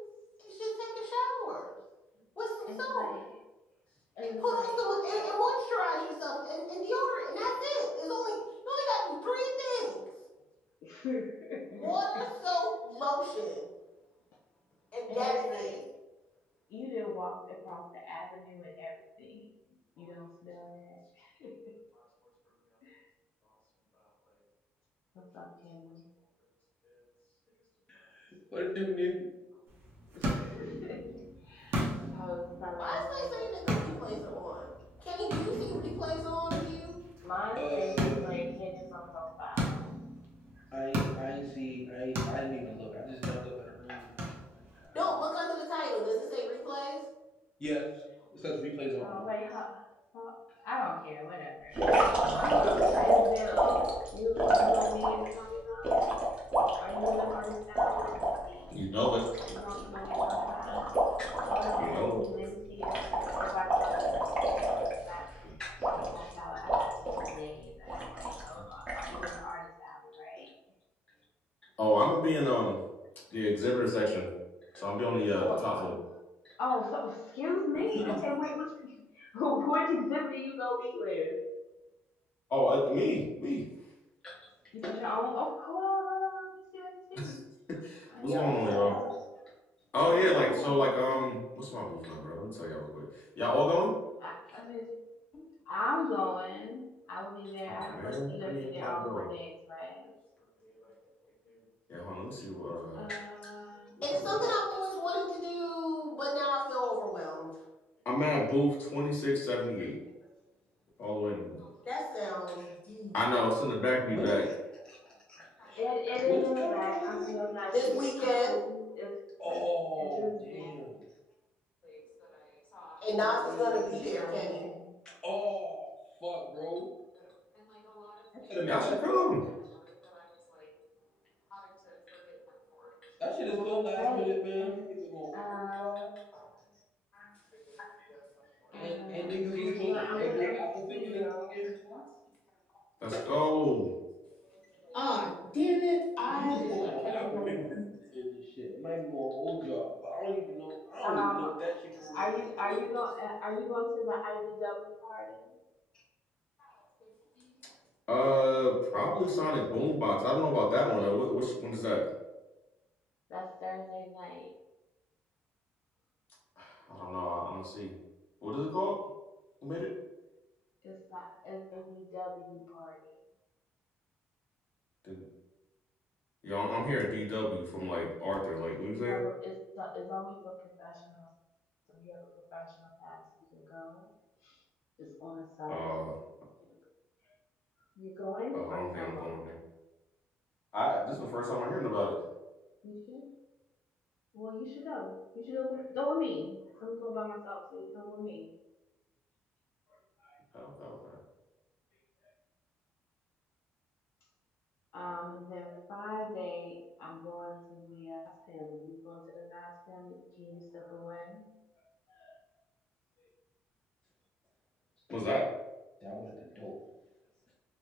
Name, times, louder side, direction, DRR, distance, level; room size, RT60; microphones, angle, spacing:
voice 1, 0.4-1.7 2.4-3.1 4.2-8.4 8.7-10.0 11.7-13.7 14.9-15.8 32.8-34.7 35.0-36.9 44.9-47.0 52.6-52.8 58.5-58.7 95.3-95.4 100.6-100.9 102.2-102.3 104.0-107.5 111.6-113.1 115.6-115.7 117.7-118.6 121.8-122.4 122.7-124.6 127.5-128.2 129.8-130.7 131.5-131.6 132.1-132.2 132.8-132.9 137.1-137.3 137.7-138.2 139.9-140.0 140.4-140.5 144.4-144.5 144.9-147.7 156.6-156.7 157.4-157.6, left 1 dB, 30° left, -4 dB, 1.2 m, -34 dB
voice 2, 2.7-3.3 4.2-4.8 10.8-12.2 15.1-15.9 16.7-19.5 20.0-21.7 22.8-23.0 25.2-26.1 30.1-34.1 37.2-40.0 49.0-49.9 50.1-51.9 52.3-53.8 54.1-56.1 56.8-58.7 59.5-60.9 61.5-65.5 66.1-70.5 75.4-75.9 76.6-81.4 84.7-87.4 88.1-88.4 88.6-89.1 90.1-90.9 94.2-95.1 95.7-100.1 102.9-103.9 115.8-119.1 119.5-119.6 120.0-120.8 123.2-124.9 133.6-134.9 135.3-136.1 138.7-140.6 140.9-141.6 146.3-146.9 151.0-151.6 152.1-155.5 163.3-164.5 170.8-173.1 178.8-181.3 181.9-182.2 182.5-183.2 183.5-184.1 184.4-184.6 185.0-185.9 186.6-186.7 188.0-189.5 192.8-193.3 194.3-198.5 200.2-200.4 204.9-211.6 212.1-212.4, left 3 dB, 75° left, -3 dB, 0.4 m, -38 dB
voice 3, 27.9-29.3 30.6-30.8 37.6-38.3 40.7-45.2 47.6-48.0 48.3-49.3 52.1-53.0 61.2-61.3 65.6-66.4 74.7-74.8 76.4-76.5 77.9-78.3 84.2-84.5 84.8-85.0 88.2-89.2 92.0-92.1 103.1-103.5 104.4-104.5 112.5-112.7 114.1-114.5 114.8-115.0 115.3-115.8 116.3-117.3 119.4-121.0 125.0-125.9 126.2-126.9 128.4-129.3 132.1-132.2 133.0-136.1 138.7-141.2 141.5-142.1 143.1-143.2 146.4-147.8 148.1-152.3 152.6-152.8 159.1-159.3 159.6-159.7 160.2-160.6 161.0-161.1 216.0-216.8, left 1 dB, 15° left, -6 dB, 0.7 m, -37 dB
sound 1, 29.7-44.9, equal, 60° right, 0.8 m, -38 dB
sound 2, 51.7-55.3 55.8-58.4 58.7-58.8 59.0-62.0 62.2-62.5 62.8-65.3 65.8-66.3 66.7-67.4 67.9-68.5 68.9-69.4, right 1 dB, 25° right, 0.7 m, -29 dB
voice 4, 58.7-59.2 61.8-62.2 71.8-72.8 73.3-74.3 74.8-75.9 82.5-83.6 87.2-87.4 87.8-88.9 89.9-93.9 97.9-99.2 101.9-103.1 108.0-110.0 111.0-111.5 113.1-114.4 128.7-129.4 143.0-143.9 158.1-162.0 166.6-167.9 168.4-169.0 169.6-169.9 175.1-175.2 176.4-179.2 185.7-186.1 188.5-189.6 190.7-192.1 200.5-200.9 215.1-215.4, left 1 dB, 50° left, -4 dB, 1.1 m, -31 dB
3.4 x 2.1 x 2.9 m, 1.0 s
cardioid pair, 135°, 5 cm